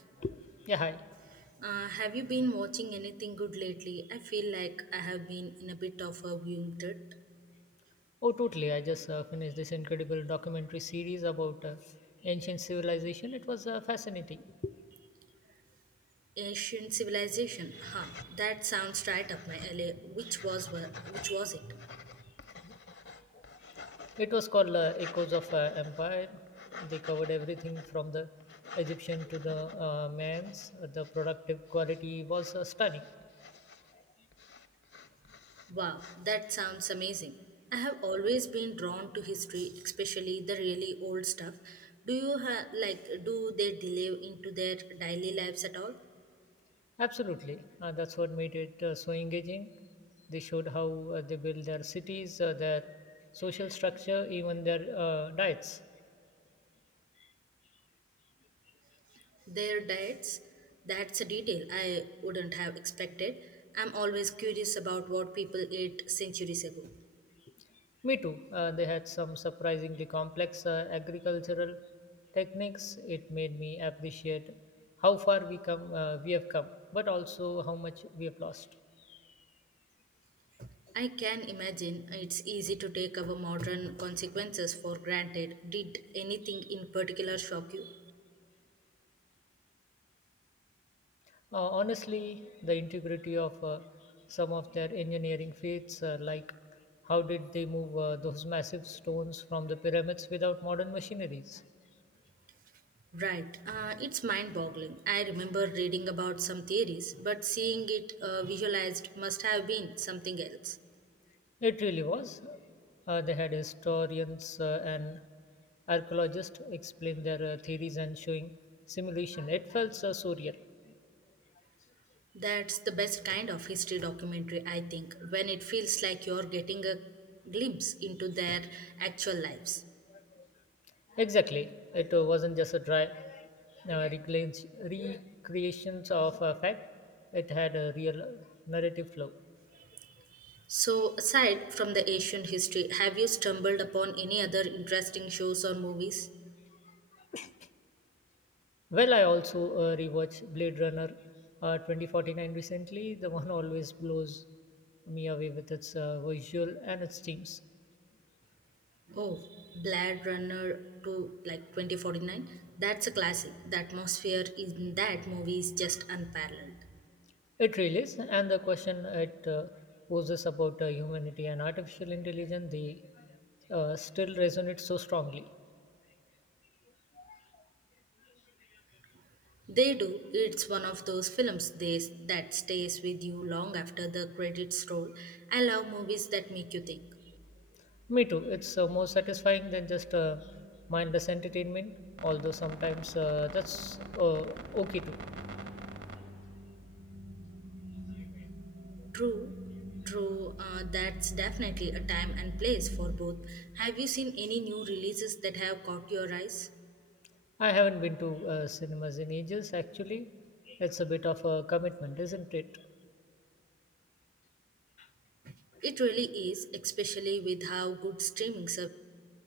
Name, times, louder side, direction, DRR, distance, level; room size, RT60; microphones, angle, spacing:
voice 1, 0.7-1.0 8.2-11.8 12.2-14.7 21.9-22.0 22.6-22.7 24.2-26.4 26.7-28.3 28.8-33.0 47.0-49.7 50.3-53.0 53.3-55.8 68.0-71.8 72.3-74.5 75.0-78.7 79.1-79.2 91.5-93.8 94.3-96.4 97.0-101.6 111.6-112.6 113.1-115.2 115.9-118.5 118.9-120.6 131.1-131.7 131.9-133.5 133.8-136.8 137.3-139.3 147.3-147.5 148.9-151.2 151.6-154.4 155.1-157.6 167.6-169.7 170.1-173.0 173.7-175.5 177.2-177.4 188.1-190.4 190.9-191.9 192.2-195.2 207.6-210.3 210.7-212.6, left 3 dB, 40° left, 17 dB, 0.5 m, -33 dB
voice 2, 1.6-7.0 16.4-21.8 35.7-37.3 37.7-46.0 59.5-60.4 60.8-63.4 63.7-66.9 80.6-80.7 80.9-87.9 103.1-110.8 122.3-127.0 127.4-129.8 140.3-146.3 159.1-166.7 179.7-187.0 199.1-199.5 200.1-206.7 215.4-215.6 215.8-218.9, right 5 dB, 50° right, 16 dB, 0.6 m, -34 dB
sound 1, 16.9-17.0 17.4-18.3 18.8-19.7 20.2-21.3 21.7-24.2 24.6-26.1 26.5-27.9 28.4-29.8 30.2-30.7 31.0-31.3 31.6-32.0 32.3-33.9 34.3-36.2, left 5 dB, 70° left, 0.9 m, -50 dB
sound 2, 186.9-187.0 187.3-187.7 188.0-203.2, right 1 dB, 85° right, 2.0 m, -43 dB
27.0 x 21.5 x 8.9 m, 2.7 s
head